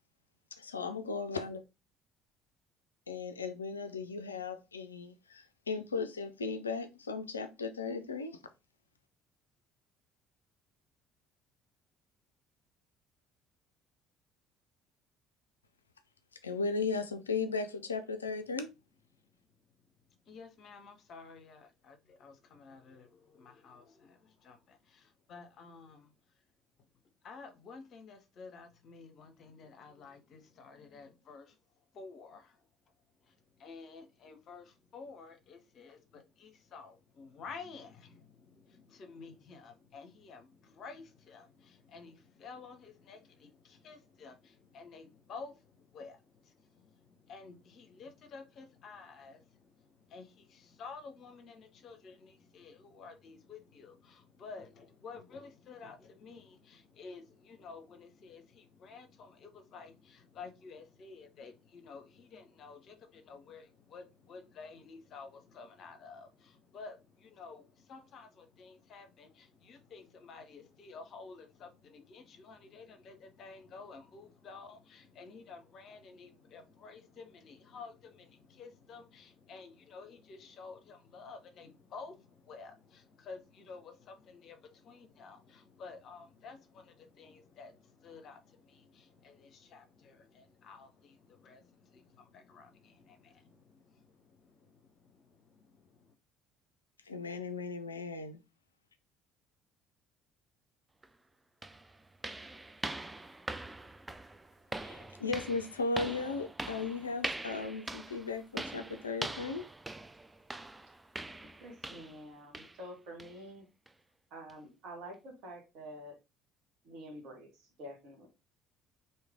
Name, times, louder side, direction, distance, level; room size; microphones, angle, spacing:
voice 1, 0.5-1.6 3.1-8.4 16.4-18.7 97.1-98.4 104.8-109.6, left 4 dB, 80° left, 0.3 m, -36 dB
voice 2, 19.2-26.5 26.8-26.9 27.2-96.1, left 4 dB, 50° left, 0.6 m, -52 dB
sound 1, 101.0-101.1 101.6-112.3 112.5-112.8 113.2-113.4 113.9-114.0 114.5-114.6, right 2 dB, 15° right, 0.3 m, -42 dB
voice 3, 111.6-113.6 114.3-116.1 116.8-117.5 117.8-118.3, equal, 55° right, 1.3 m, -48 dB
3.2 x 2.7 x 3.4 m
figure-of-eight pair, 55°, 0 cm